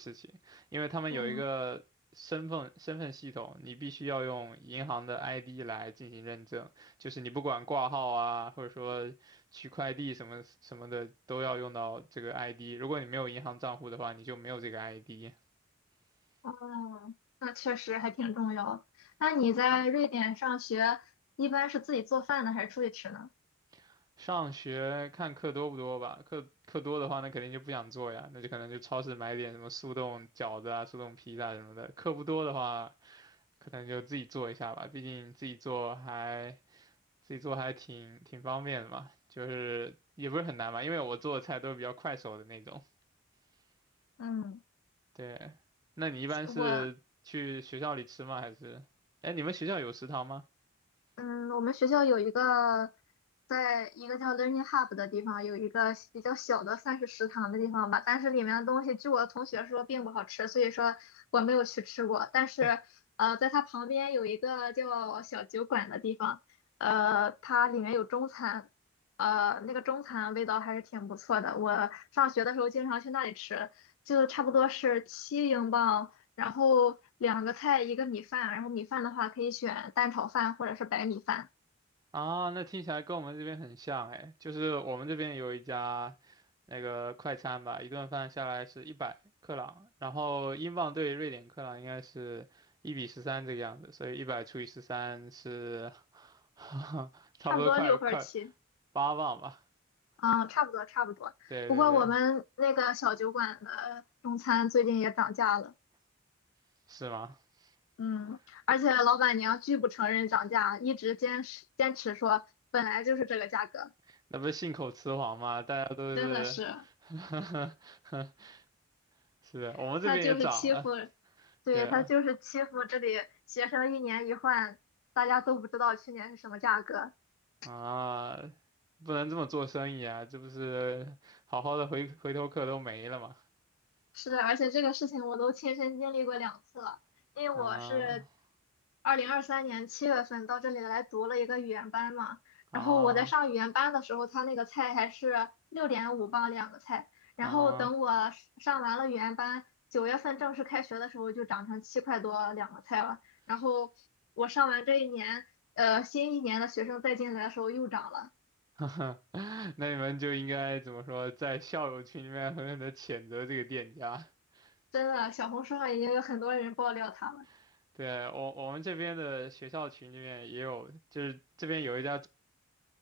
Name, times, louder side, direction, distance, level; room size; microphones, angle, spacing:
voice 1, 0.0-1.8 2.1-15.3 23.7-33.4 33.6-36.9 37.3-42.8 45.2-45.5 46.0-47.0 47.3-48.8 49.2-50.4 82.1-86.4 86.7-89.2 89.4-98.2 98.9-99.6 101.5-102.0 106.9-107.4 114.3-118.6 119.4-120.8 121.4-122.1 127.6-128.5 129.0-133.3 137.6-138.2 142.7-143.3 147.4-147.9 158.8-164.3 164.5-164.7 167.5-167.7 168.0-172.3, right 3 dB, 20° right, 0.4 m, -38 dB
voice 2, 1.1-1.4 16.4-17.1 17.4-18.8 19.2-21.0 21.4-23.3 44.2-44.6 46.5-46.9 51.2-52.9 53.5-62.8 63.2-66.4 66.8-68.7 69.2-73.7 74.1-76.1 76.4-81.5 97.5-98.5 100.2-101.3 101.7-105.7 108.0-112.4 112.7-113.9 116.1-116.8 120.1-121.1 121.7-124.8 125.2-127.1 134.2-137.0 137.4-138.2 139.0-142.4 142.7-147.0 147.4-149.6 149.9-153.2 153.5-153.9 154.4-155.4 155.8-158.3 164.9-167.4, left 8 dB, 90° left, 0.3 m, -31 dB
9.0 x 3.7 x 5.2 m
head